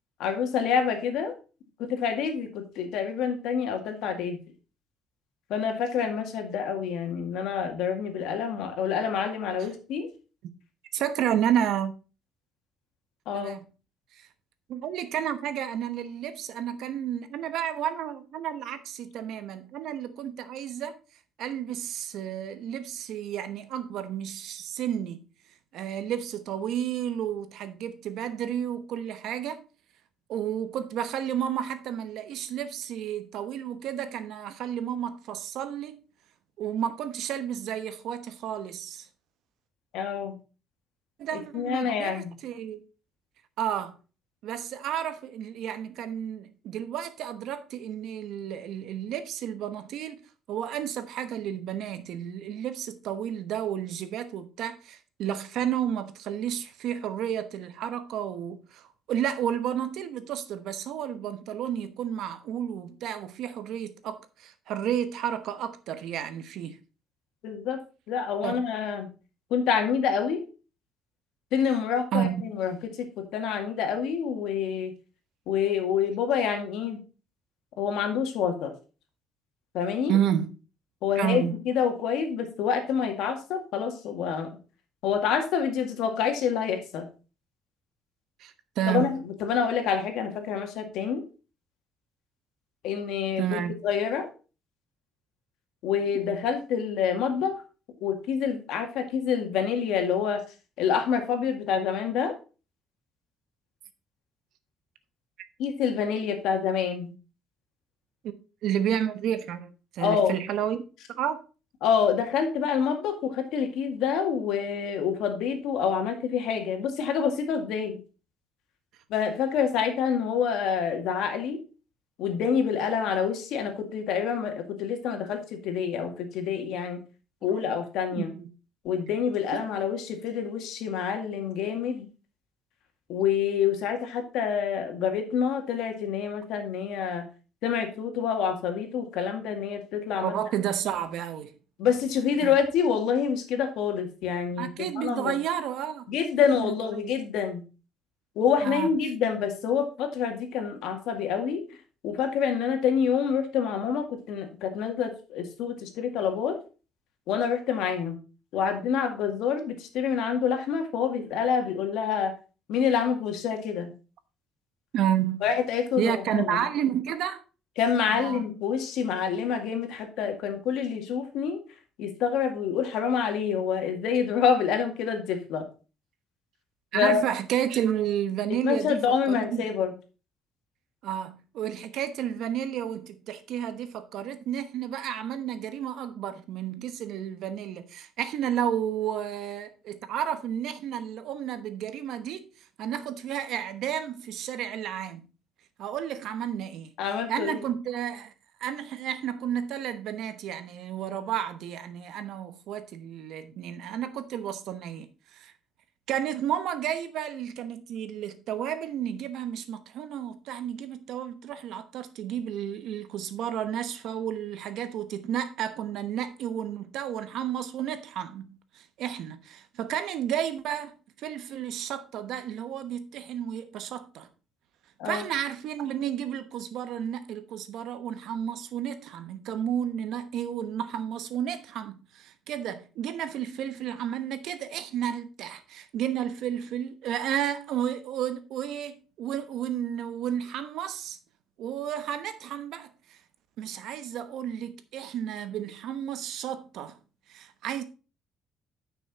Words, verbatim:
عروسة لعبة كده، كنت في إعدادي، كنت تقريبا تانية أو تالتة إعدادي. فأنا فاكرة المشهد ده قوي، يعني إن أنا ضربني بالقلم أو القلم علم على وشي. فاكرة إن أنا اه بقول لك انا حاجه، انا لللبس انا كان انا بقى، وانا انا العكس تماما، انا اللي كنت عايزه البس آه، لبس يعني اكبر مش سني، آه، لبس طويل وتحجبت بدري وكل حاجه. وكنت بخلي ماما حتى ما نلاقيش لبس طويل وكده، كان اخلي ماما تفصل لي، وما كنتش البس زي اخواتي خالص. اه ده لما اشمعنى يعني؟ كبرت. اه بس اعرف ال- يعني كان دلوقتي ادركت ان ال- ال- اللبس البناطيل هو انسب حاجة للبنات، ال- اللبس الطويل ده والجيبات وبتاع لخفانة، وما بتخليش فيه حرية الحركة و... لا، والبناطيل بتصدر، بس هو البنطلون يكون معقول وبتاع وفيه حرية أك... حرية حركة اكتر يعني فيه. بالظبط. لا هو أنا كنت عنيدة قوي سن المراهقة، اه يعني مراهقتي كنت أنا عنيدة قوي و... و... وبابا يعني إيه، هو ما عندوش وسط، فاهماني؟ امم هو اه هادي كده وكويس، بس وقت ما يتعصب خلاص، هو هو اتعصب، انت ما تتوقعيش ايه اللي هيحصل. طب تمام انا طب انا اقول لك على حاجه، انا فاكره مشهد تاني، ان كنت تمام صغيره ودخلت المطبخ، والكيس ال- عارفه كيس الفانيليا اللي هو الاحمر في ابيض بتاع زمان ده، كيس الفانيليا بتاع زمان. اللي بيعمل ريحة في اه الحلويات. اه اه دخلت بقى المطبخ وخدت الكيس ده و... وفضيته او عملت فيه حاجه، بصي حاجه بسيطه ازاي. فاكره ساعتها ان هو زعق لي واداني بالقلم على وشي. انا كنت تقريبا ما- كنت لسه ما دخلتش ابتدائي او في ابتدائي يعني، في اولى او في تانية. واداني بالقلم على وشي، فضل وشي معلم جامد. و- وساعتها حتى جارتنا طلعت ان هي مثلا ان هي سمعت صوته بقى وعصبيته والكلام ده، ان هي بتطلع باباك مثلا. ده صعب قوي. بس تشوفيه دلوقتي والله مش كده خالص، يعني اكيد سبحان الله. بيتغيروا، اه جدا اكيد والله بيتغيروا. جدا. وهو اه حنين جدا، بس هو في الفترة دي كان عصبي قوي. وفاكرة ان انا تاني يوم رحت مع ماما، كنت كانت نازلة السوق تشتري طلبات، وانا رحت معاها وعدينا على الجزار بتشتري من عنده لحمة، فهو بيسألها بيقول لها مين اللي عامل في وشها كده. اه فراحت قالت له ده هي كان باباها. معلم كده. كان اه معلم في وشي معلمة جامد، حتى كان كل اللي يشوفني يستغرب ويقول حرام عليه، هو ازاي يضربها بالقلم كده الطفلة. عارفة حكاية الفانيليا دي فالمشهد ده عمري ما انساه فكرتني. برضه. اه والحكاية الفانيليا وانت بتحكيها دي فكرتني، احنا بقى عملنا جريمة اكبر من كيس الفانيليا. احنا لو آه، اتعرف ان احنا اللي قمنا بالجريمة دي هناخد فيها اعدام في الشارع العام. هقول لك عملنا ايه. عملته انا ايه؟ كنت انا احنا كنا ثلاث بنات يعني ورا بعض، يعني انا واخواتي الاثنين، انا كنت الوسطانية. كانت ماما جايبة ال- كانت التوابل نجيبها مش مطحونة وبتاع، نجيب التوابل تروح العطار تجيب ال- الكزبرة ناشفة والحاجات وتتنقى، كنا ننقي ونبتاع ونحمص ونطحن احنا. فكانت جايبة فلفل الشطة ده اللي هو بيطحن ويبقى شطة. اه فاحنا عارفين بنجيب الكزبرة، ننقي الكزبرة ونحمص ونطحن، الكمون ننقي ونحمص ونطحن كده. جينا في الفلفل عملنا كده احنا بتاع، جينا الفلفل آه و- و- و- و- ون- ونحمص وهنطحن بقى. مش عايزة اقول لك احنا بنحمص شطة. عايز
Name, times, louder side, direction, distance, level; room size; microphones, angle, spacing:
voice 1, 0.2-1.4 1.8-4.4 5.5-10.1 13.3-13.6 39.9-40.4 41.3-42.3 67.4-67.8 68.1-69.1 69.5-70.4 71.5-73.1 73.3-74.9 75.5-77.0 77.8-78.7 79.7-80.2 81.0-84.5 85.0-87.1 88.9-91.2 92.8-94.3 95.8-97.6 98.0-100.4 100.8-102.3 105.6-107.1 110.0-110.4 111.8-118.0 119.1-121.6 122.2-127.0 127.4-128.3 128.8-132.1 133.1-137.3 137.6-140.3 141.8-145.4 146.1-147.6 148.4-151.6 152.0-156.6 157.3-158.2 158.5-162.3 162.7-163.9 165.4-166.6 167.8-171.6 172.0-175.7 176.9-177.2 178.6-179.9 197.0-197.6 225.0-225.2, left 7 dB, 85° left, 2.1 m, -27 dB
voice 2, 10.9-11.9 13.3-13.6 14.1-14.3 14.7-21.0 21.4-25.2 25.7-29.6 30.3-36.0 36.6-39.1 41.2-42.8 43.6-44.0 44.4-50.2 50.5-66.8 68.4-68.7 72.1-72.4 80.1-80.5 81.2-81.6 88.4-89.2 93.4-93.7 96.3-96.4 108.2-108.3 108.6-110.8 111.1-111.4 128.1-128.5 140.2-141.5 142.4-142.5 144.6-146.1 146.4-147.1 148.6-148.9 164.9-165.5 166.0-167.4 168.1-168.4 176.9-179.7 181.0-192.5 192.8-195.3 195.8-196.9 197.3-198.3 198.6-205.1 205.3-205.5 206.1-224.3 225.0-241.2 241.6-243.2 243.6-247.0 247.3-247.8, right 10 dB, 70° right, 1.0 m, -31 dB
9.7 x 6.1 x 4.1 m
cardioid pair, 145°, 0 cm